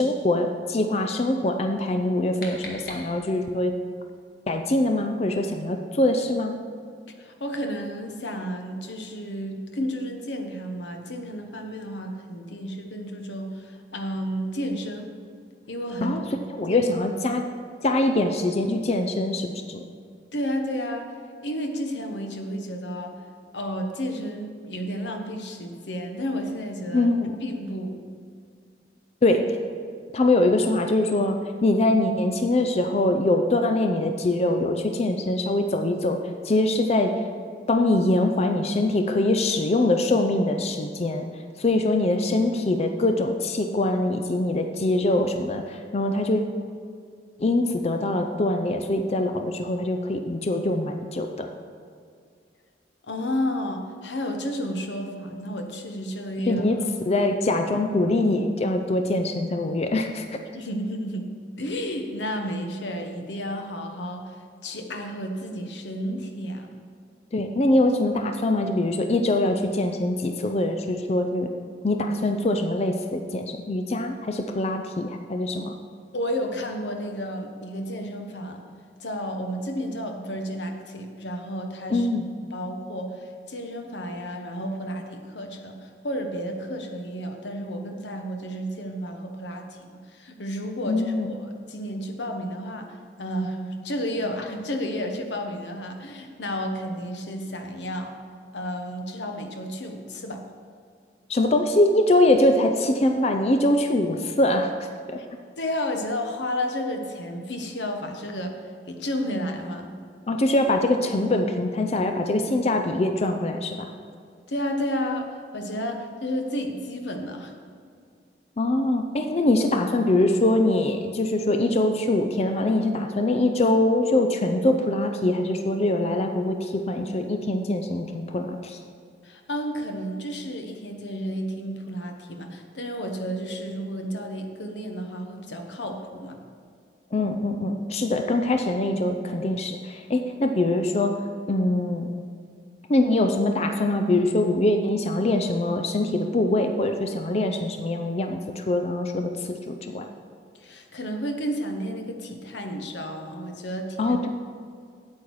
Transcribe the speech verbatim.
生活计划、生活安排，你五月份有什么想要就是说改进的吗？或者说想要做的事吗？我可能想就是更注重健康嘛，健康的方面的话，肯定是更注重嗯健身，因为很然后所以五月想要加加一点时间去健身，是不是？对呀对呀，因为之前我一直会觉得哦健身有点浪费时间，但是我现在觉得嗯，并不。对，他们有一个说法，就是说你在你年轻的时候有锻炼你的肌肉，有去健身，稍微走一走，其实是在帮你延缓你身体可以使用的寿命的时间。所以说你的身体的各种器官以及你的肌肉什么的，然后它就因此得到了锻炼，所以在老的时候它就可以依旧用蛮久的。哦，还有这种说法，那我确实这个月有。是以此在假装鼓励你这样多健身，在五月。那没事儿，一定要好好去爱护自己身体呀。对，那你有什么打算吗？就比如说一周要去健身几次，或者是说是你打算做什么类似的健身？瑜伽还是普拉提还是什么？我有看过那个一个健身房，叫我们这边叫 Virgin Active，然后它是嗯，包括健身房呀，然后普拉提课程或者别的课程也有，但是我更在乎就是健身房和普拉提。如果就是嗯，我今年去报名的话，呃，这个月吧，这个月去报名的话，那我肯定是想要，呃，至少每周去五次吧。什么东西？一周也就才七天吧，你一周去五次啊？对呀，我觉得我花了这个钱，必须要把这个给挣回来嘛。啊，就是要把这个成本平摊下来，要把这个性价比给赚回来，是吧？对呀，对呀，我觉得这是最基本的。哦，哎，那你是打算，比如说你就是说一周去五天的话，那你是打算那一周就全做普拉提，还是说是有来来回回替换？你说一天健身，一天普拉提？嗯，可能就是一天健身，一天普拉提嘛。但是我觉得，就是如果教练跟练的话，会比较靠谱嘛。嗯嗯嗯，是的，刚开始的那一周肯定是。哎，那比如说，嗯，那你有什么打算吗？比如说五月你想要练什么身体的部位，或者说想要练成什么样的样子？除了刚刚说的次数之外，可能会更想练那个体态，你知道吗？我觉得体态哦，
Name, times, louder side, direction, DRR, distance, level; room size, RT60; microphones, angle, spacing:
voice 1, 0.0-3.8 4.5-6.6 16.0-16.2 16.5-17.4 17.8-19.8 26.9-27.4 29.2-29.6 30.1-36.2 36.4-37.1 37.7-41.3 41.6-46.4 47.4-51.5 56.5-60.3 67.3-71.5 71.8-75.7 81.9-82.3 90.8-91.3 101.3-104.7 105.1-105.2 110.3-113.9 118.6-128.8 137.1-141.2 141.5-142.1 142.9-150.1 154.0-154.3, left 2 dB, 35° left, 6 dB, 0.5 m, -23 dB
sound 1, 1.9-3.6, left 2 dB, 55° left, 1.6 m, -42 dB
voice 2, 7.1-15.1 15.7-16.2 16.7-16.8 20.3-21.1 21.4-23.2 23.5-27.1 27.4-28.0 53.0-56.6 57.0-57.2 60.5-64.4 64.6-66.7 76.1-78.6 79.0-82.1 82.5-98.2 98.5-100.4 105.2-105.3 105.6-108.6 108.9-110.0 114.5-117.5 129.2-136.4 150.5-154.2, equal, 90° left, 5 dB, 1.1 m, -32 dB
8.6 x 8.5 x 4.7 m, 2.2 s
head